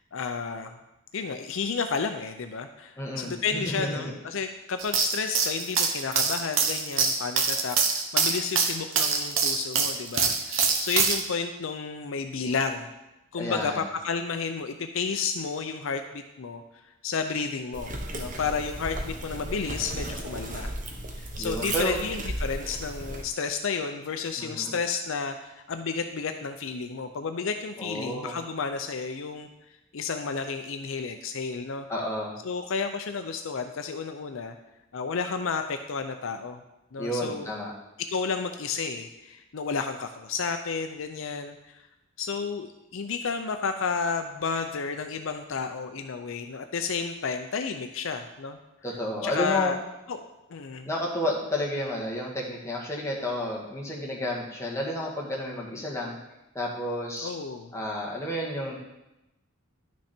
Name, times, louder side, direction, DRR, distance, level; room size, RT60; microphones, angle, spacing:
voice 1, 0.1-0.7 1.1-7.8 8.1-12.9 13.3-16.6 17.0-20.7 21.2-29.5 29.9-31.9 32.4-34.6 34.9-36.6 36.9-37.5 38.1-41.8 42.2-48.6 49.2-49.8 50.1-50.2 50.5-50.9 57.2-57.7, left 5 dB, 65° left, 7 dB, 0.5 m, -31 dB
voice 2, 3.0-4.1 13.4-13.9 21.4-22.0 24.4-24.7 27.8-28.3 31.9-32.4 37.0-37.7 48.8-49.7 50.8-56.2 56.5-57.3 57.7-58.8, left 1 dB, 15° left, -3 dB, 1.6 m, -31 dB
sound 1, 4.8-11.2, right 5 dB, 65° right, 1.1 m, -24 dB
sound 2, 17.7-23.2, right 1 dB, 40° right, 1.1 m, -35 dB
11.0 x 6.1 x 4.4 m, 0.95 s
head